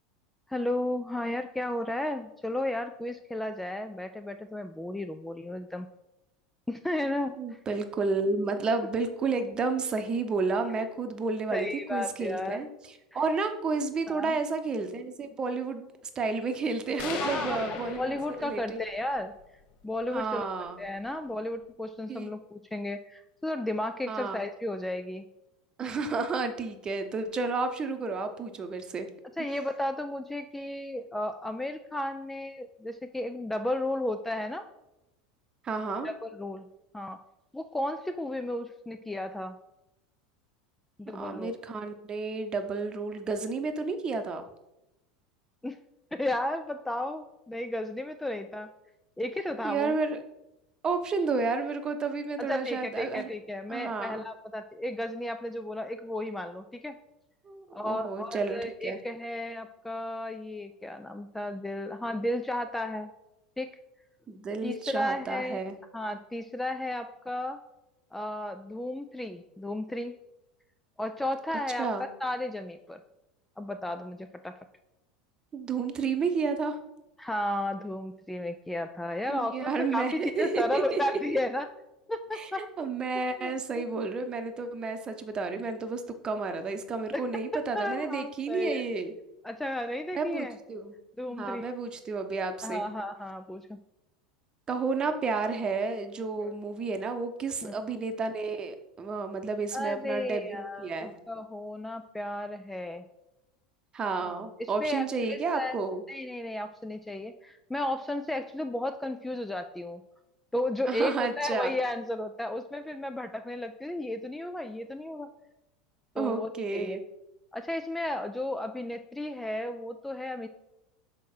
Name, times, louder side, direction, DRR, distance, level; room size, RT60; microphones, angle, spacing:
voice 1, 0.5-5.9 6.7-7.6 11.5-12.7 14.1-14.4 17.1-17.6 17.9-19.3 19.8-20.5 20.8-25.3 29.4-34.6 36.0-36.7 36.9-37.2 37.5-39.6 41.0-41.5 45.6-45.8 46.1-48.7 49.2-50.0 52.4-57.0 57.7-63.1 63.6-63.7 64.6-65.6 65.9-67.6 68.1-70.1 71.0-73.0 73.6-74.6 77.2-80.1 80.4-81.7 82.1-82.6 83.2-83.5 87.1-87.2 87.7-88.8 89.4-90.6 91.2-91.7 92.6-93.8 96.4-96.5 97.6-97.8 99.7-103.0 104.2-104.3 104.6-105.8 106.1-110.0 110.5-115.3 116.2-117.0 117.5-120.5, left 1 dB, 5° left, 8 dB, 0.4 m, -33 dB
voice 2, 7.4-12.7 13.1-15.9 16.1-18.1 18.4-18.8 20.1-20.8 22.1-22.3 24.1-24.4 25.8-29.1 29.4-29.5 35.6-36.1 41.1-44.4 49.6-50.2 50.8-53.3 53.7-54.2 57.4-59.0 64.3-65.8 71.8-72.1 75.5-76.8 79.3-81.0 82.3-89.1 90.1-90.9 91.3-92.9 94.7-101.2 103.9-106.0 110.9-111.7 116.2-117.0, right 4 dB, 25° right, 8 dB, 0.8 m, -31 dB
sound 1, 17.0-19.0, left 6 dB, 50° left, 0.9 m, -37 dB
6.4 x 4.5 x 4.3 m, 0.92 s
figure-of-eight pair, 80°, 3 cm